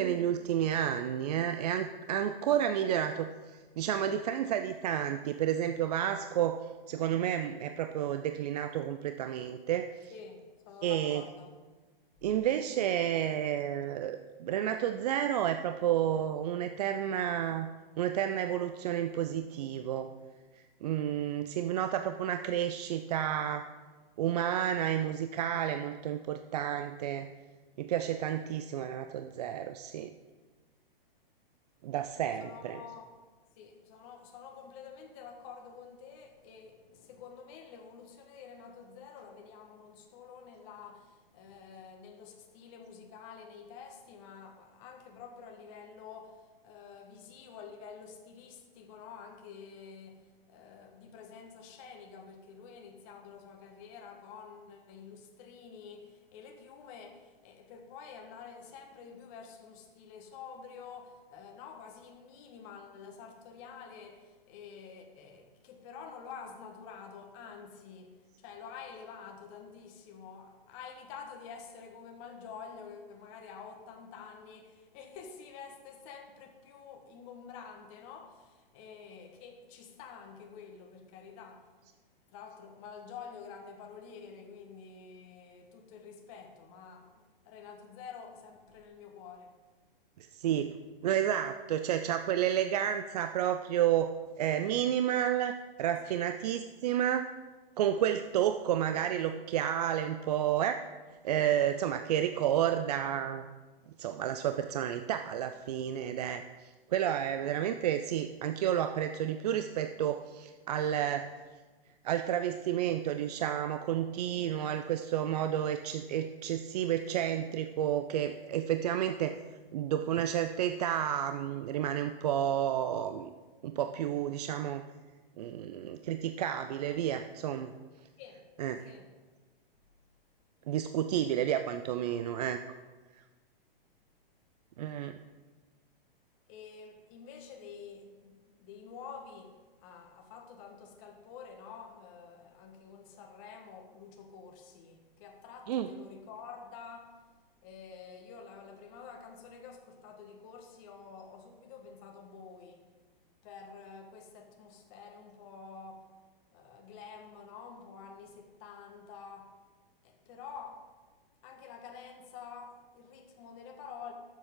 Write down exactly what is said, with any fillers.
negli ultimi anni eh, è an- ancora migliorato. Diciamo, a differenza di tanti, per esempio Vasco, secondo me è proprio declinato completamente. Sì, sono E d'accordo. invece eh, Renato Zero è proprio un'eterna, un'eterna evoluzione in positivo. Mm, si nota proprio una crescita umana e musicale molto importante. Mi piace tantissimo Renato Zero, sì, da sempre. Sono, sì, sono, sono completamente d'accordo con te e secondo me l'evoluzione di Renato Zero la vediamo non solo nella, eh, nello stile musicale, nei testi, ma anche proprio a livello eh, visivo, a livello stilistico, no? Anche eh, di presenza scenica, perché lui ha iniziato la sua carriera con i lustrini e le piume e per poi andare sempre di più verso uno stile sobrio, eh, no? Quasi minimal, sartoriale, e- e che però non lo ha snaturato, anzi, cioè lo ha elevato tantissimo, ha evitato di essere come Malgioglio che magari ha ottanta anni e si veste sempre più ingombrante, no? E che ci sta anche quello, per carità. Tra l'altro Malgioglio grande paroliere, quindi tutto il rispetto, ma Renato Zero sempre nel mio cuore. Sì, no, esatto, cioè c'ha quell'eleganza proprio eh, minimal, raffinatissima, con quel tocco, magari l'occhiale un po', eh, eh, insomma, che ricorda, insomma, la sua personalità alla fine ed è, quello è veramente, sì, anch'io lo apprezzo di più rispetto al, al travestimento, diciamo, continuo, a questo modo ecce- eccessivo, eccentrico, che effettivamente dopo una certa età mh, rimane un po', un po' più, diciamo, mh, criticabile, via, insomma, Sì, eh, sì. discutibile, via, quantomeno, ecco. Mm. E invece dei, dei nuovi ha, ha fatto tanto scalpore, no? Eh, anche con Sanremo, Lucio Corsi, che a tratti te lo Mm. ricorda. Eh, io la, la prima canzone che ho ascoltato di Corsi ho, ho subito pensato a Bowie, per eh, queste atmosfere un po' eh, glam, no? Un po' anni settanta, eh, però anche la cadenza, il ritmo delle parole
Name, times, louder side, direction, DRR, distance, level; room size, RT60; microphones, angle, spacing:
voice 1, 0.0-10.1 10.8-11.2 12.2-17.7 18.0-20.1 20.8-23.7 24.2-27.3 27.8-30.1 31.8-32.8 90.3-90.7 91.0-97.3 97.8-100.8 101.2-103.4 104.0-111.3 112.0-119.4 119.7-123.3 123.6-124.8 125.4-127.7 128.6-128.8 130.7-132.6 134.8-135.2 145.7-145.9, right 10 dB, 45° right, 9 dB, 0.4 m, -31 dB
voice 2, 10.7-11.5 32.4-33.1 33.6-81.7 82.3-89.6 96.0-96.3 114.3-114.6 128.2-128.4 128.8-129.1 136.5-147.1 147.6-152.9 153.4-156.1 156.5-159.5 160.0-160.8 161.4-164.1, left 6 dB, 35° left, 4 dB, 1.4 m, -49 dB
12.0 x 7.4 x 3.7 m, 1.3 s
hypercardioid pair, 140°, 29 cm